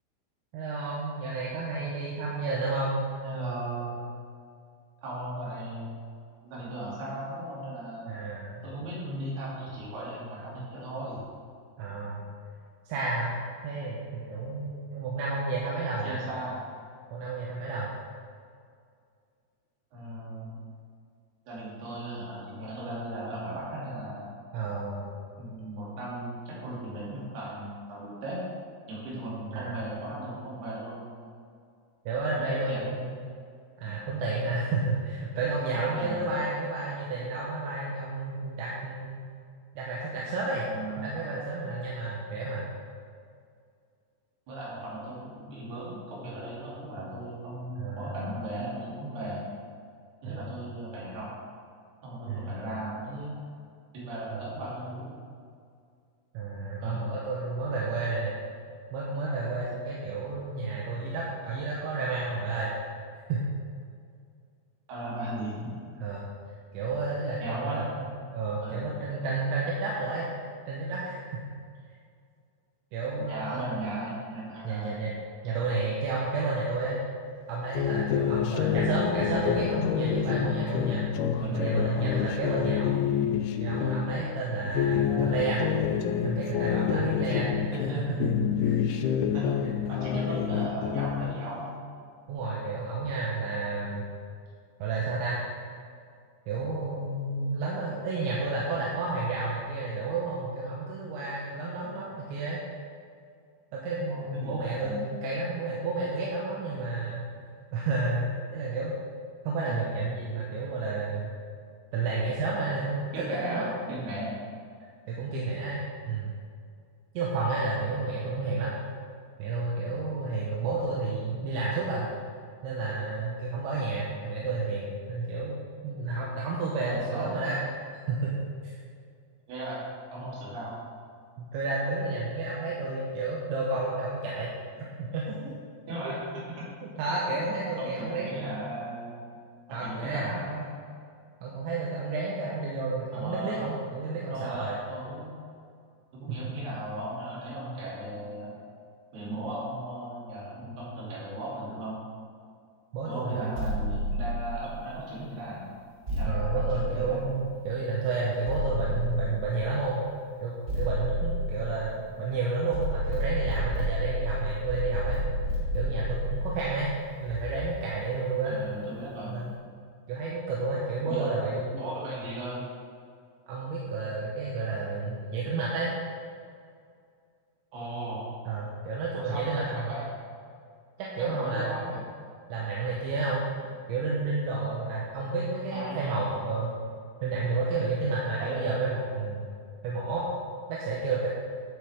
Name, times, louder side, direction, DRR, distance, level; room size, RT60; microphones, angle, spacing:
voice 1, 0.5-3.0 8.1-8.6 11.8-12.2 12.9-13.3 13.6-16.2 17.1-18.0 24.5-25.1 29.5-29.8 32.1-33.2 33.8-39.2 39.7-40.7 41.0-42.7 47.8-48.1 50.2-50.4 52.3-52.5 54.3-54.4 56.3-58.4 58.9-62.7 63.3-63.5 66.0-66.3 66.7-70.3 70.7-71.4 72.9-73.6 74.6-75.1 75.4-77.0 77.5-81.1 81.4-83.0 83.6-85.7 86.2-88.8 92.3-94.1 94.8-95.4 96.5-102.6 103.7-107.3 107.7-108.9 109.4-111.3 111.9-113.7 115.1-116.3 117.1-118.7 119.4-122.1 122.6-125.6 125.8-127.8 128.1-128.4 131.4-134.5 135.0-135.5 136.0-136.1 137.0-138.3 139.7-140.3 141.4-144.8 146.3-146.5 152.9-153.5 156.2-160.0 160.4-165.3 165.7-166.9 167.2-168.6 169.2-169.6 170.1-171.7 173.5-175.9 178.5-180.0 181.0-181.8 182.5-183.5 183.9-186.7 187.2-189.4 189.8-190.3 190.7-191.3, right 3 dB, 85° right, -4 dB, 3.4 m, -31 dB
voice 2, 3.2-4.0 5.0-6.0 6.4-8.1 8.6-11.2 16.0-16.6 19.9-20.6 21.5-24.3 25.4-28.4 28.9-31.0 32.4-33.0 36.0-36.2 40.6-41.1 44.5-49.4 50.2-51.3 52.0-53.3 53.9-55.2 56.8-57.2 64.9-65.7 67.4-67.8 68.6-68.8 73.3-75.0 78.5-78.8 81.4-81.6 85.0-85.4 87.7-88.1 89.3-89.5 89.9-91.7 104.1-105.0 109.6-110.0 113.0-114.4 126.8-127.6 129.5-129.9 130.1-130.8 135.9-136.7 137.3-139.2 139.7-140.7 143.1-143.7 144.3-145.4 146.1-148.6 149.1-152.0 153.1-155.6 156.1-157.2 168.4-169.4 171.0-171.3 171.7-172.6 177.7-178.3 179.1-180.1 181.4-182.0 185.7-186.5 188.4-188.8, right 1 dB, 60° right, -7 dB, 4.6 m, -37 dB
sound 1, 77.7-84.2 84.6-87.9 88.2-91.3, left 9 dB, 85° left, 2.3 m, -27 dB
sound 2, 153.5-155.0 156.1-157.7 158.4-159.8 160.7-162.3 162.7-168.0, equal, 35° right, 1.3 m, -31 dB
12.5 x 7.8 x 3.6 m, 2.2 s
omnidirectional pair, 5.2 m